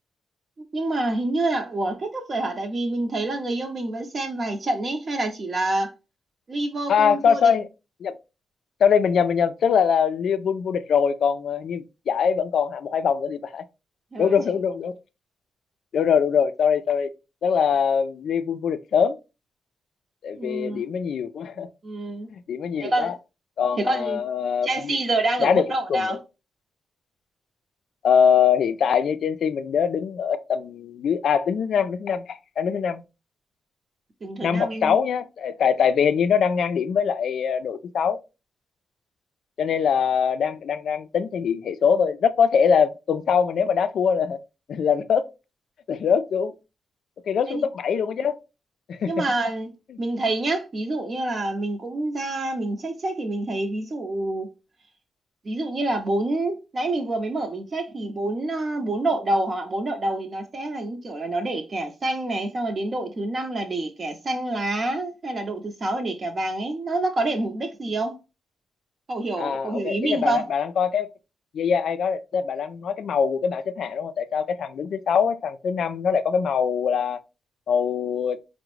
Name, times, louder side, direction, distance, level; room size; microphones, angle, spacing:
voice 1, 0.6-5.9 6.5-7.5 14.1-14.4 20.3-20.9 21.8-22.3 22.8-23.1 23.8-24.2 24.6-26.2 34.2-35.0 47.5-47.7 49.1-49.7 50.0-54.5 55.4-68.1 69.1-70.5, right 2 dB, 45° right, 0.6 m, -27 dB
voice 2, 6.9-7.7 8.0-8.1 8.8-13.6 14.2-14.9 15.9-17.1 17.4-19.2 20.2-21.7 22.3-23.1 23.6-25.0 25.4-25.6 25.9-26.2 28.0-33.0 34.4-38.2 39.6-44.4 44.7-45.3 45.9-46.5 47.3-48.3 48.9-49.1 69.4-71.1 71.5-77.2 77.7-78.4, left 7 dB, 70° left, 0.3 m, -23 dB
3.6 x 2.0 x 3.0 m
cardioid pair, 80°, 0 cm